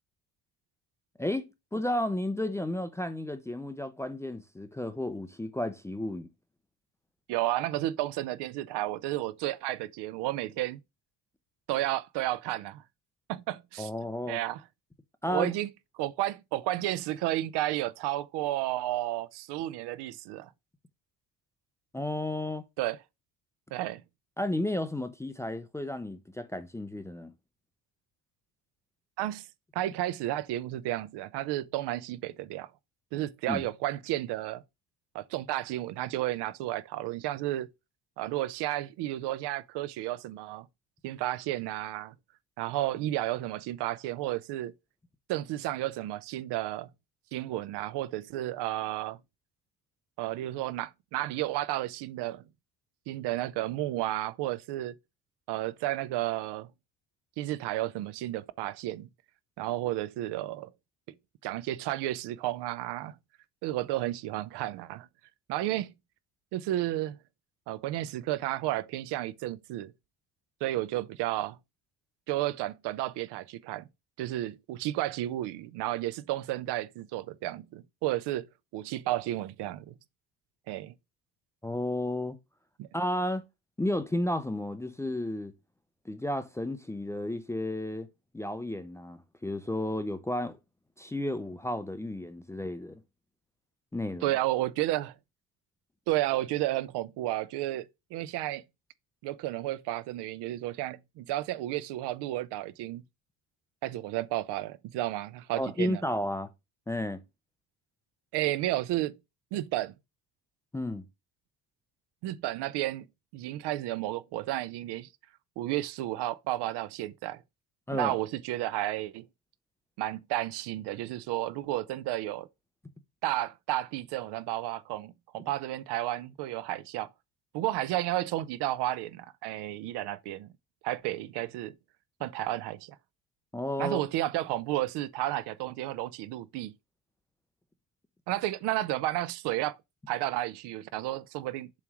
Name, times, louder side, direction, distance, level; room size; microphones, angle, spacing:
voice 1, 1.2-6.3 13.8-14.4 15.2-15.5 21.9-22.6 24.4-27.3 33.5-33.6 81.6-82.4 82.9-83.4 83.8-85.5 86.1-88.1 88.3-90.6 91.0-93.0 93.9-94.3 105.5-106.5 106.9-107.2 110.7-111.1 117.9-118.1 133.5-134.0, left 1 dB, 10° left, 0.3 m, -32 dB
voice 2, 7.3-10.8 11.7-12.8 13.3-13.9 14.3-14.6 15.3-15.7 16.0-20.5 22.8-23.0 23.7-24.0 29.2-29.5 29.7-32.7 33.1-34.6 35.1-37.7 38.2-40.7 41.0-42.1 42.6-44.7 45.3-46.9 47.3-49.2 50.2-52.4 53.1-54.9 55.5-56.7 57.4-59.1 59.6-60.7 61.4-63.2 63.6-65.1 65.5-65.9 66.5-67.2 67.7-69.9 70.6-71.6 72.3-73.9 74.2-79.9 80.7-80.9 82.8-82.9 94.2-95.1 96.1-98.6 99.2-103.0 103.8-106.0 108.3-109.2 109.5-109.9 112.2-113.1 113.3-115.1 115.6-117.4 117.9-119.3 120.0-122.5 123.2-127.1 127.5-130.5 130.8-131.7 132.2-133.0 133.8-136.8 138.3-139.8 140.1-141.7, right 15 dB, 85° right, 0.6 m, -32 dB
7.3 x 3.0 x 4.7 m
cardioid pair, 165°, 40 cm